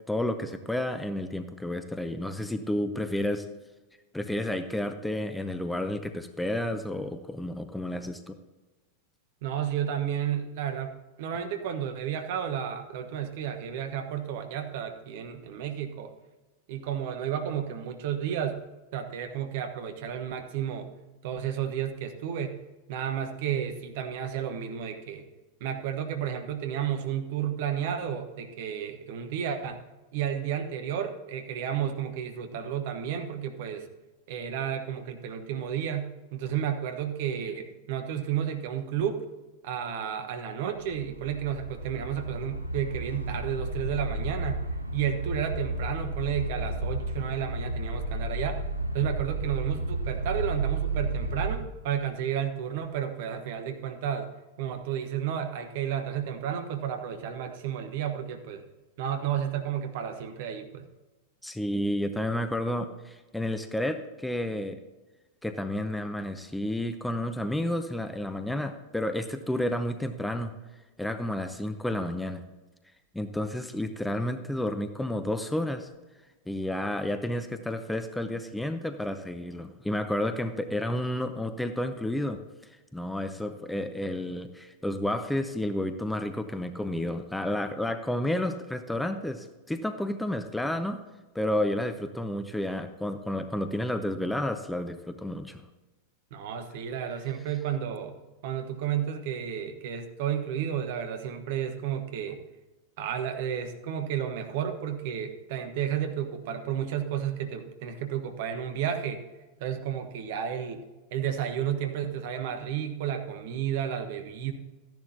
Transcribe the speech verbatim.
todo lo que se pueda en el tiempo que voy a estar ahí. No sé si tú prefieres, prefieres ahí quedarte en el lugar en el que te hospedas o cómo, o cómo le haces tú. No, sí, yo también, la verdad, normalmente cuando he viajado, la, la última vez que viajé, viajé a Puerto Vallarta, aquí en, en México, y como no iba como que muchos días, traté de como que aprovechar al máximo todos esos días que estuve, nada más que sí, también hacía lo mismo de que, me acuerdo que por ejemplo teníamos un tour planeado de que de un día, y al día anterior eh, queríamos como que disfrutarlo también, porque pues era como que el penúltimo día. Entonces me acuerdo que nosotros fuimos de que a un club a, a la noche y ponle que nos acostamos, terminamos acostando de que bien tarde, dos tres de la mañana. Y el tour era temprano, ponle de que a las ocho nueve de la mañana teníamos que andar allá. Entonces me acuerdo que nos dormimos súper tarde y levantamos súper temprano para alcanzar a ir al turno, pero pues al final de cuentas, como tú dices, no, hay que levantarse temprano pues para aprovechar al máximo el día porque pues no, no vas a estar como que para siempre ahí pues. Sí, yo también me acuerdo en el Xcaret que, que también me amanecí con unos amigos en la, en la mañana, pero este tour era muy temprano, era como a las cinco de la mañana. Entonces, literalmente dormí como dos horas y ya, ya tenías que estar fresco al día siguiente para seguirlo. Y me acuerdo que empe- era un hotel todo incluido. No, eso fue el, los waffles y el huevito más rico que me he comido. La, la, la comida en los restaurantes sí está un poquito mezclada, ¿no? Pero yo la disfruto mucho ya. Con- con la- cuando tienes las desveladas, las disfruto mucho. No, sí, la verdad, siempre cuando, cuando tú comentas que, que es todo incluido, la verdad siempre es como que, ah, la- es como que lo mejor porque también te dejas de preocupar por muchas cosas que te tienes que preocupar en un viaje. Entonces como que ya el, el desayuno siempre te sabe más rico, la comida, las bebidas.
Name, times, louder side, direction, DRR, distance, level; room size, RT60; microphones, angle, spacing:
voice 1, 0.1-3.5 4.1-8.4 61.4-64.8 65.4-70.5 71.0-72.4 73.1-75.9 76.5-82.4 82.9-91.0 91.3-95.6, left 1 dB, 5° left, 9 dB, 0.7 m, -31 dB
voice 2, 9.4-16.1 16.7-18.6 18.9-20.9 21.2-22.5 22.9-25.2 25.6-29.8 30.1-33.8 34.3-39.2 39.6-44.6 44.9-48.6 48.9-54.3 54.6-58.6 59.0-60.9 96.3-98.1 98.4-102.4 103.0-109.2 109.6-110.8 111.1-114.5, right 9 dB, 50° right, 6 dB, 1.2 m, -32 dB
sound 1, 40.8-51.6, right 2 dB, 85° right, 0.7 m, -32 dB
14.0 x 10.5 x 2.8 m, 1.2 s
figure-of-eight pair, 90°, 0 cm